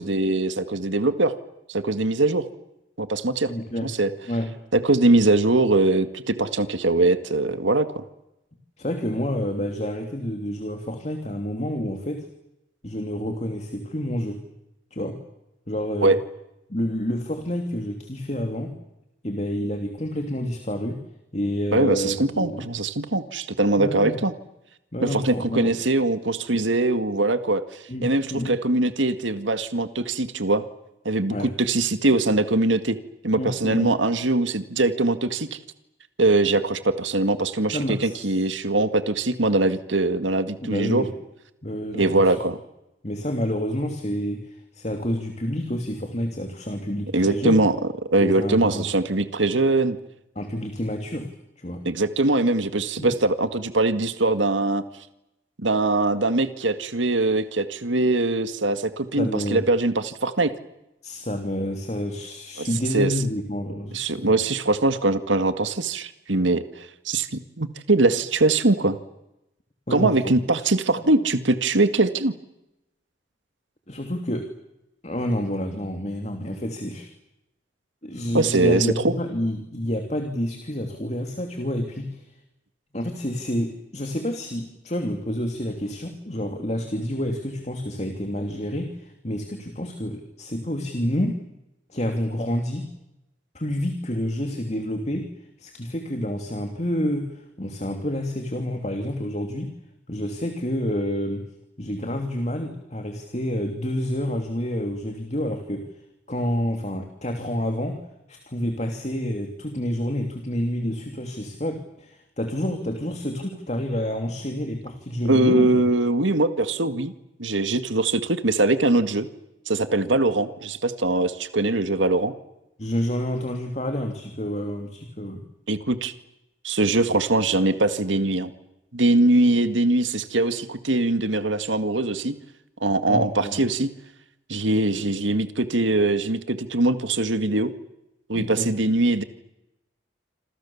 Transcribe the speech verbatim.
des, c'est à cause des développeurs, c'est à cause des mises à jour. On va pas se mentir. Okay. C'est ouais. à cause des mises à jour, euh, tout est parti en cacahuète, euh, voilà quoi. C'est vrai que moi, euh, bah, j'ai arrêté de, de jouer à Fortnite à un moment où en fait, je ne reconnaissais plus mon jeu. Tu vois? Genre, euh, ouais. le, le Fortnite que je kiffais avant, eh ben, il avait complètement disparu. Et Ouais, bah, ça se euh, comprend, franchement, ça se comprend. Je suis totalement ouais, d'accord avec toi. ouais, Le ouais, Fortnite qu'on franchement. connaissait, où on construisait, ou voilà quoi. Et même, je trouve que la communauté était vachement toxique, tu vois. Il y avait beaucoup de Ouais. toxicité au sein de la communauté. Et moi, Ouais, c'est vrai. personnellement, un jeu où c'est directement toxique, euh, j'y accroche pas personnellement parce que moi, je Ah, suis quelqu'un Max. qui, je suis vraiment pas toxique, moi, dans la vie de, dans la vie de tous Bah les oui, oui. jours. Bah oui, Et j'en voilà doute. quoi. Mais ça, malheureusement, c'est c'est à cause du public aussi. Fortnite, ça a touché un public très jeune, Exactement, euh, exactement. Ça, c'est un, un public très jeune. un public immature, tu vois. Exactement. Et même, je sais pas si tu as entendu parler de l'histoire d'un d'un d'un mec qui a tué, euh, qui a tué euh, sa, sa Ça copine parce qu'il a me, perdu une partie de Fortnite. ça me, ça, je suis C'est, désolé. c'est- Mais bon, je- moi aussi, je- franchement, je- quand, je- quand j'entends ça, je suis, mais je suis outré de la situation, quoi. ouais, Comment, non, avec une franchement. partie de Fortnite, tu peux tuer quelqu'un? Surtout que. Oh non, bon là, non, mais non, mais en fait, c'est. Ouais, Il n'y a, c'est, y c'est a trop. pas, il y a pas d'excuse à trouver à ça, tu vois. Et puis, en fait, c'est, c'est, je sais pas si, tu vois, je me posais aussi la question, genre là, je t'ai dit, ouais, est-ce que tu penses que ça a été mal géré, mais est-ce que tu penses que c'est pas aussi nous qui avons grandi plus vite que le jeu s'est développé, ce qui fait que ben, on s'est un peu, on s'est un peu lassé, tu vois, moi, par exemple, aujourd'hui, je sais que euh, j'ai grave du mal à rester euh, deux heures à jouer euh, aux jeux vidéo, alors que quand, enfin, quatre ans avant, je pouvais passer euh, toutes mes journées, toutes mes nuits dessus, toi, je sais pas. T'as toujours, t'as toujours ce truc où t'arrives à enchaîner les parties de jeux vidéo ou pas? Euh, oui, moi, perso, oui. J'ai, j'ai toujours ce truc, mais c'est avec un autre jeu. Ça s'appelle Valorant. Je sais pas si, t'en- si tu connais le jeu Valorant. Je- J'en ai entendu parler un petit peu, ouais, ouais, un petit peu. Ouais. Écoute, ce jeu, franchement, j'en ai passé des nuits, hein. Des nuits et des nuits. C'est ce qui a aussi coûté une de mes relations amoureuses aussi, en, en- en Oh, partie putain. aussi. J'y ai, j'y- j'y ai mis de côté, euh, j'ai mis de côté tout le monde pour ce jeu vidéo, pour y passer des Ok. nuits et des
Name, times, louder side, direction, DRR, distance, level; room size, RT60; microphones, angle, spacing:
voice 1, 0.0-1.3 1.7-2.4 3.0-3.5 3.8-4.1 4.7-8.0 16.0-16.2 21.7-24.3 25.0-27.6 28.0-30.6 31.1-33.0 33.2-35.6 36.2-41.0 42.0-42.6 47.1-47.8 48.1-50.0 51.9-54.8 55.6-60.5 62.6-62.7 62.9-63.1 63.9-69.0 69.9-72.3 78.3-79.1 115.3-117.1 117.4-119.3 119.7-122.3 125.7-126.1 126.6-128.5 128.9-132.4 132.8-133.9 134.5-137.7 138.3-139.2, right 2 dB, 85° right, 10 dB, 2.0 m, -22 dB
voice 2, 3.5-3.9 4.3-4.5 8.8-12.3 12.8-14.4 14.9-15.2 15.7-16.1 16.7-18.7 19.2-21.0 21.3-22.6 23.7-24.2 24.9-25.7 27.9-28.5 31.3-31.5 33.3-33.9 37.7-38.3 40.6-41.1 41.6-42.3 43.0-47.6 48.2-48.9 50.3-51.3 51.6-51.8 53.0-53.1 59.2-59.7 61.0-64.4 69.9-70.3 71.0-71.1 73.9-74.5 75.0-77.1 78.0-82.3 82.9-91.4 91.9-92.9 93.5-95.3 95.6-99.7 100.1-101.4 101.8-105.9 106.3-108.0 108.3-115.9 122.8-125.4 133.1-133.6 134.9-135.1 138.3-138.7, equal, 35° left, 5 dB, 2.8 m, -28 dB
28.0 x 26.5 x 7.3 m, 0.89 s
head